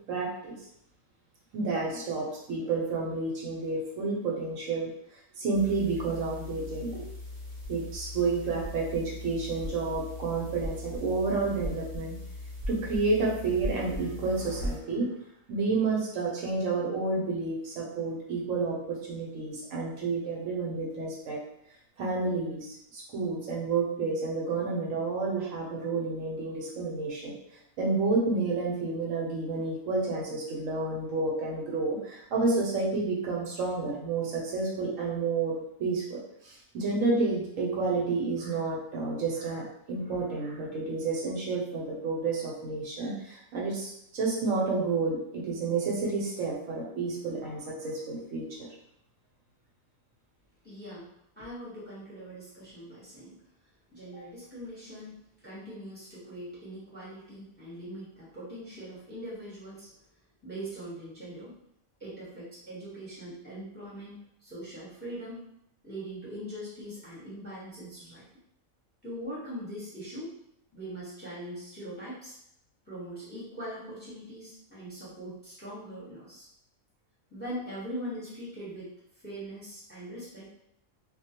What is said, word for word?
practice that stops people from reaching their full potential simply because of their gender. It's going to affect education, job, confidence, and overall development. To create a fair and equal society, we must uh, change our old beliefs, support equal opportunities, and treat everyone with respect. Families, schools, and workplace and the government all have a role in ending discrimination. When both male and female are given equal chances to learn, work, and grow, our society becomes stronger, more successful, and more peaceful. Gender e- equality is not uh, just uh, important, but it is essential for the progress of nation, and it's just not a goal. It is a necessary step for a peaceful and successful future. Yeah, I want to conclude our discussion by saying gender discrimination continues to create inequality and limit the potential of individuals based on their gender. It affects education, employment, social freedom, leading to injustice and imbalance in society. To overcome this issue, we must challenge stereotypes, promote equal opportunities, and support stronger laws. When everyone is treated with fairness and respect,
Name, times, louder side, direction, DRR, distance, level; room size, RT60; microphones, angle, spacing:
voice 1, 0.1-0.5 1.5-4.9 5.4-7.1 7.7-12.2 12.7-15.1 15.5-21.4 22.0-27.4 27.8-48.7, right 3 dB, 75° right, -3 dB, 1.0 m, -30 dB
sound 1, 5.5-14.8, left 1 dB, 40° right, 0.7 m, -39 dB
voice 2, 50.6-51.1 51.4-53.4 53.9-55.2 55.4-59.9 60.4-61.5 62.0-65.5 65.8-68.3 69.0-70.3 70.7-72.3 72.9-76.5 77.3-78.9 79.2-80.5, equal, 10° left, -8 dB, 0.8 m, -41 dB
2.3 x 2.2 x 2.8 m, 0.74 s
omnidirectional pair, 1.4 m